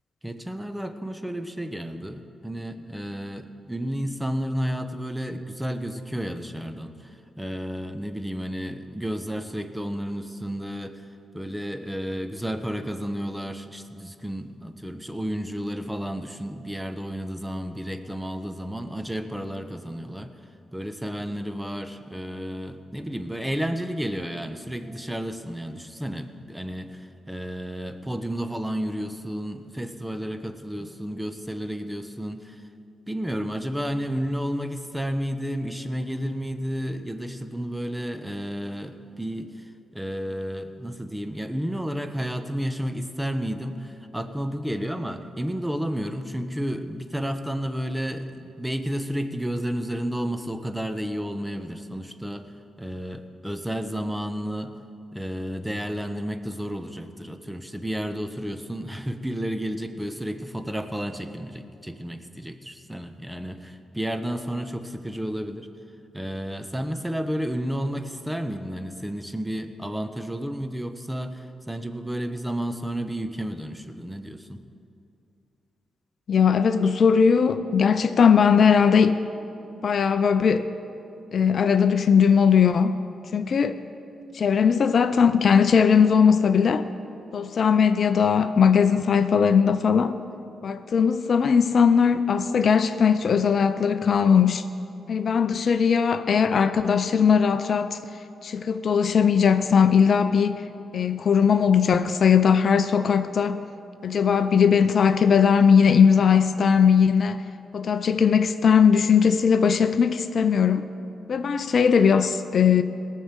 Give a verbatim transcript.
Geçenlerde aklıma şöyle bir şey geldi. Hani e, ünlü insanların hayatı böyle güzel gözüküyor ya dışarıdan. E, ne bileyim hani gözler sürekli onların üstünde böyle e, güzel para kazanıyorlar. İşte düzgün atıyorum işte oyuncuları falan düşün. Bir yerde oynadığı zaman bir reklam aldığı zaman acayip paralar kazanıyorlar. Böyle sevenleri var. E, ne bileyim böyle eğlenceli geliyor yani. Sürekli dışarıdasın yani. Düşünsene hani ee, podyumda falan yürüyorsun, festivallere katılıyorsun, gösterilere gidiyorsun. Bilmiyorum acaba hani ünlü olmak ister miydim, işime gelir miydi ya da işte bunu böyle e, bir e, nasıl diyeyim ya ünlü olarak hayatımı yaşamak ister miydim? Aklıma bu geliyor ama emin de olamıyorum çünkü bir taraftan da böyle belki de sürekli gözlerin üzerinde olması o kadar da iyi olmayabilir. Sonuçta e, özel zamanını e, değerlendirmek de zor olacaktır. Atıyorum işte bir yerde oturuyorsun, birileri gelecek böyle sürekli fotoğraf falan çekilmek, çekilmek isteyecek düşünsene. Yani bir yerden sonra çok sıkıcı olabilir. E, sen mesela böyle ünlü olmak ister miydin? Hani senin için bir avantaj olur muydu yoksa sence bu böyle bir zaman sonra bir yüke mi dönüşürdü? Ne diyorsun? Ya evet, bu soruyu gerçekten ben de herhalde bayağı böyle bir e, arada düşündüğüm oluyor. Çünkü çevremizde zaten kendi çevremiz olmasa bile sosyal medyada, magazin sayfalarında falan baktığımız zaman insanlar aslında gerçekten hiç özel hayatları kalmamış. Hani ben dışarıya eğer arkadaşlarımla rahat rahat çıkıp dolaşamayacaksam, illa bir e, korumam olacaksa ya da her sokakta acaba biri beni takip eder mi, yine imza ister mi, yine fotoğraf çekilmek ister mi düşüncesiyle baş etmek istemiyorum. Ve ben şey de biraz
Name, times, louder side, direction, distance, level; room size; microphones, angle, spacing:
voice 1, 0.2-6.9 7.4-11.0 11.3-20.3 20.7-32.6 33.1-39.6 39.9-52.5 52.8-54.7 55.1-65.7 66.1-74.6, equal, 10° right, 1.1 m, -31 dB
voice 2, 76.3-79.2 79.8-80.7 81.3-83.0 83.3-83.8 84.3-86.9 87.3-90.2 90.6-94.7 95.1-98.0 98.4-100.6 100.9-103.6 104.0-107.4 107.7-110.9 111.3-112.8, left 6 dB, 60° left, 0.5 m, -19 dB
18.5 x 6.5 x 7.6 m
supercardioid pair, 50°, 0 cm